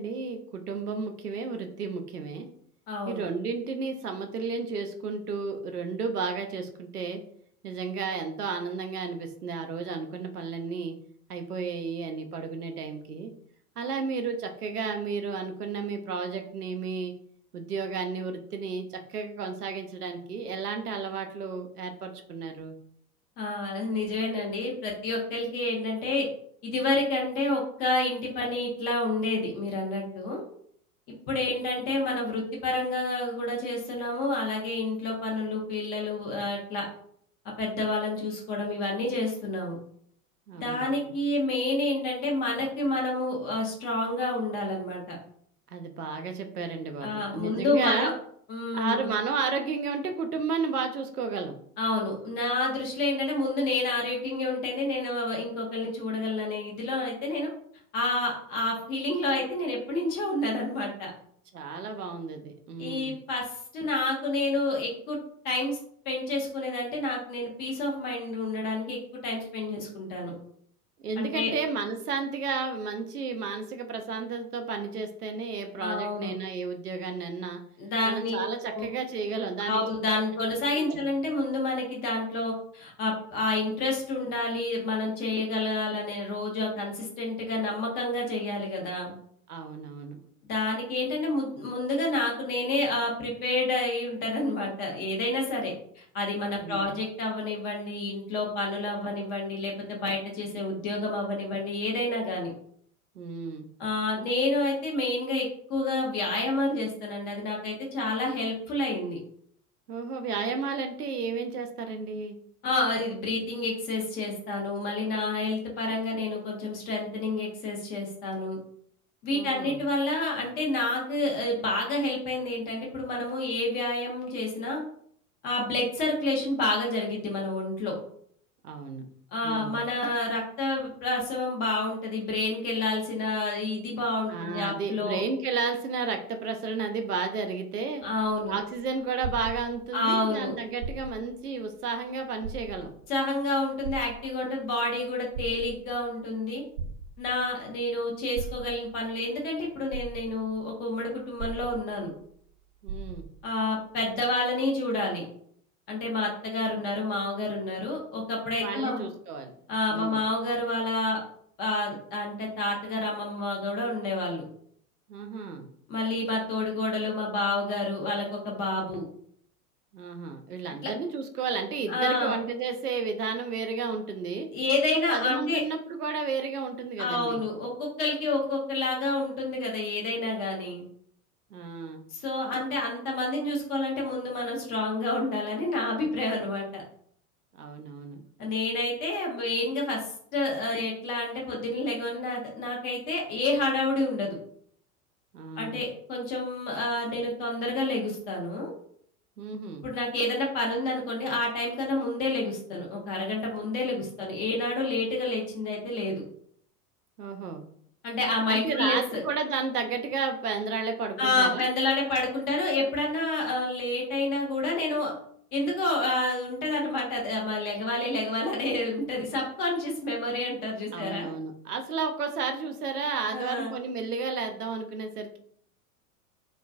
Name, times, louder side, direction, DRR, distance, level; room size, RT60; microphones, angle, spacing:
voice 1, 0.0-2.5 3.1-7.2 7.6-10.9 11.3-13.3 13.8-17.1 17.5-22.7 40.5-41.1 45.7-48.1 48.7-51.6 61.5-63.2 71.0-77.6 78.0-79.8 80.8-81.0 89.5-90.2 96.6-96.9 103.2-103.7 109.9-112.4 119.3-119.8 128.6-129.1 129.4-129.8 134.3-138.0 138.5-142.9 152.8-153.3 158.6-159.5 159.9-160.2 165.1-165.7 169.9-174.5 175.1-177.4 181.5-182.0 187.6-188.2 195.3-195.8 199.4-199.9 207.2-207.7 208.5-211.7 220.9-225.4, right 5 dB, 85° right, 5 dB, 0.5 m, -32 dB
voice 2, 2.9-3.2 23.4-26.3 26.6-30.4 31.3-36.8 37.6-39.8 40.6-45.2 47.0-48.1 48.5-49.1 51.8-57.5 57.9-61.1 62.8-65.2 65.4-65.8 66.1-70.3 71.2-71.5 75.8-76.3 77.8-78.3 78.7-78.8 79.7-89.1 90.5-102.5 103.8-109.2 112.6-118.6 119.2-124.8 125.4-127.9 129.3-135.2 138.0-138.5 139.9-140.5 143.1-146.6 147.2-152.1 153.4-155.3 155.9-159.0 159.7-161.2 161.6-164.4 165.9-169.1 170.8-170.9 171.9-172.4 174.5-175.6 177.0-180.8 182.1-186.8 188.4-190.0 190.3-194.4 195.6-198.7 199.8-206.2 208.0-209.2 211.2-215.1 215.5-221.3 223.3-223.8, left 2 dB, 20° left, -1 dB, 0.4 m, -29 dB
sound 1, 138.0-140.1 140.7-141.4 141.8-141.9 142.4-143.1 143.8-144.7 145.2-146.0 146.8-147.5 148.3-149.0 149.6-149.7 149.9-150.6 151.4-152.2 152.5-152.6 152.9-153.5 154.2-154.3, right 5 dB, 55° right, 0.8 m, -37 dB
2.3 x 2.2 x 2.5 m, 0.63 s
figure-of-eight pair, 85°, 45 cm